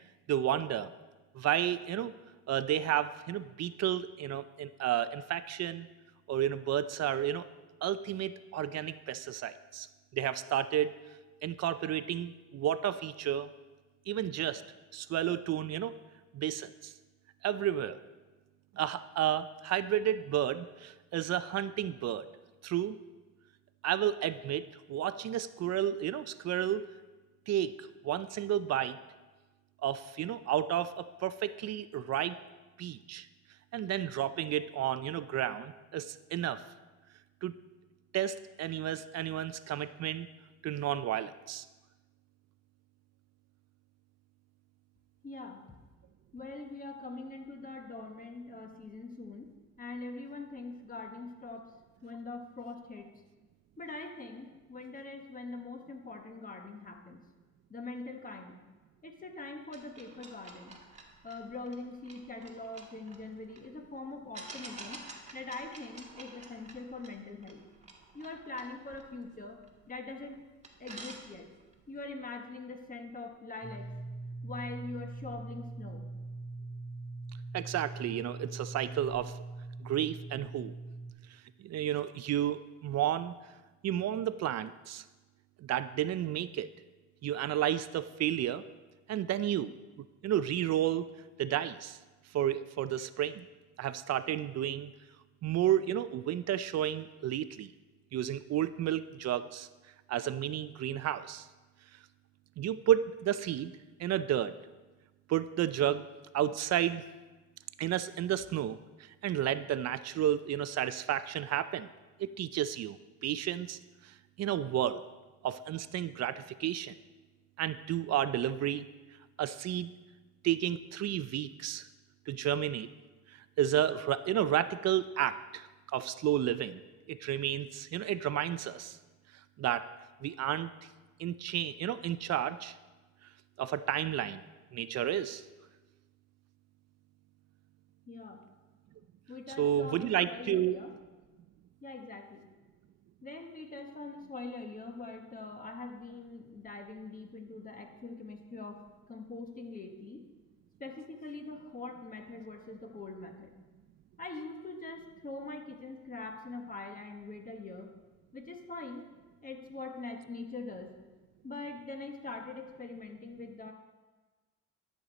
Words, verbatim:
They wonder why, you know uh, they have, you know beetle, you know in, uh, infection, or, you know birds are, you know ultimate organic pesticides. They have started incorporating water feature, even just swallow tune, you know basins everywhere. A, h- a hydrated bird is a hunting bird through. I will admit, watching a squirrel, you know, squirrel take one single bite of, you know, out of a perfectly ripe peach and then dropping it on, you know, ground is enough to test anyone's anyone's commitment to non-violence. Yeah. Well, we are coming into the dormant uh, season soon, and everyone thinks gardening stops when the frost hits. But I think winter is when the most important gardening happens, the mental kind. It's a time for the paper garden. Uh, browsing seed catalogs in January is a form of optimism that I think is essential for mental health. You are planning for a future that doesn't exist yet. You are imagining the scent of lilacs while you are shoveling snow. Exactly, you know, it's a cycle of grief and hope. You know, you mourn, you mourn the plants that didn't make it. You analyze the failure, and then you, you know, re-roll the dice for for the spring. I have started doing more, you know, winter showing lately, using old milk jugs as a mini greenhouse. You put the seed in a dirt, put the jug outside in us in the snow, and let the natural, you know satisfaction happen. It teaches you patience in a world of instant gratification. And to our delivery, a seed taking three weeks to germinate is a ra- you know radical act of slow living. It remains you know it reminds us that we aren't in cha- you know in charge of a timeline. Nature is. Yeah. We touched So would you on like soil to? earlier. Yeah, exactly. Then we touched on soil earlier, but uh, I have been diving deep into the actual chemistry of composting lately, specifically the hot method versus the cold method. I used to just throw my kitchen scraps in a pile and wait a year, which is fine. It's what nat- nature does. But then I started experimenting with the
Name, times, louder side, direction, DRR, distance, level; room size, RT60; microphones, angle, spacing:
voice 1, 0.3-0.9 1.3-2.2 2.5-5.9 6.3-7.5 7.8-9.9 10.1-11.0 11.4-13.5 14.1-14.6 14.9-16.0 16.3-16.9 17.4-18.0 18.7-22.3 22.6-23.0 23.8-26.8 27.5-29.0 29.8-32.4 32.8-33.3 33.7-36.6 37.4-37.6 38.1-40.3 40.6-41.6 77.5-79.3 79.8-80.7 81.6-83.3 83.8-85.0 85.6-86.7 87.2-88.6 89.1-89.7 90.2-91.0 91.4-92.0 92.3-93.5 93.8-94.9 95.4-97.7 98.1-99.7 100.1-101.5 102.6-103.7 104.0-104.5 105.3-106.1 106.3-107.0 107.8-108.8 109.2-111.9 112.2-113.8 114.4-115.0 115.4-116.9 117.6-118.9 119.4-119.9 120.4-121.9 122.3-122.9 123.6-126.8 127.1-129.0 129.6-129.9 130.2-130.7 131.2-132.7 133.6-134.4 134.7-135.4 139.6-140.8, right 11 dB, 60° right, 14 dB, 0.5 m, -31 dB
voice 2, 45.2-45.7 46.3-49.5 49.8-51.7 52.0-53.1 53.8-57.2 57.7-58.6 59.0-60.8 61.2-65.0 65.3-67.6 68.1-69.6 69.9-70.4 70.8-71.5 71.9-73.9 74.4-76.1 138.1-138.4 139.3-140.9 141.8-142.5 143.2-150.2 150.8-153.5 154.2-157.9 158.3-159.0 159.4-160.9 161.4-163.7, left 3 dB, 30° left, 4 dB, 1.2 m, -43 dB
chess pawn rolling in glass, 59.7-63.7 64.3-70.0 70.3-70.4 70.6-71.7, right 3 dB, 25° right, 1.5 m, -50 dB
sound 1, 73.6-81.1, right 2 dB, 60° left, 2.5 m, -42 dB
11.5 x 6.5 x 4.1 m, 1.2 s
cardioid pair, 90°, 30 cm